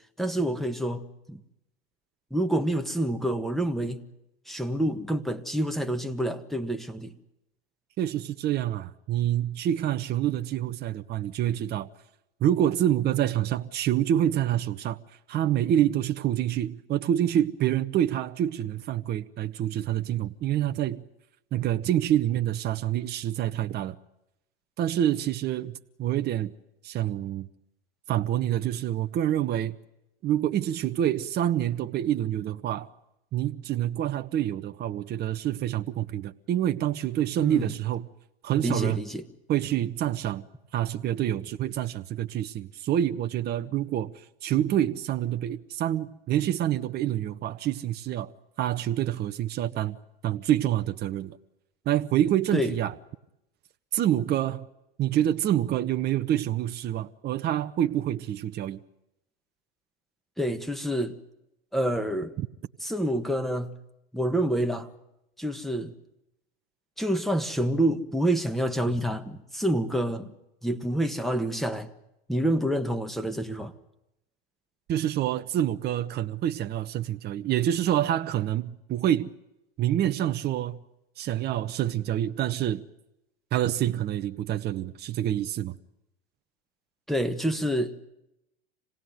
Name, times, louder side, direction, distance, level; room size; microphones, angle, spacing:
voice 1, 0.2-1.4 2.3-4.0 4.5-7.1 37.4-37.7 38.6-39.2 52.5-52.7 60.4-61.2 61.7-62.3 62.8-63.7 64.1-64.9 65.4-65.9 67.0-70.3 70.6-71.9 72.3-73.7 87.1-88.0, right 1 dB, ahead, 1.5 m, -27 dB
voice 2, 8.0-11.9 12.4-15.0 15.3-21.0 21.5-24.0 24.8-26.5 26.8-27.5 28.1-29.8 30.2-32.9 33.3-38.1 38.4-39.0 39.5-40.5 40.7-48.3 48.6-50.0 50.2-51.4 51.9-52.9 53.9-54.6 55.0-58.8 62.4-62.5 74.9-79.3 79.8-80.8 81.2-82.8 83.5-85.7, right 11 dB, 30° right, 0.9 m, -27 dB
26.5 x 18.0 x 9.3 m
hypercardioid pair, 95°, 31 cm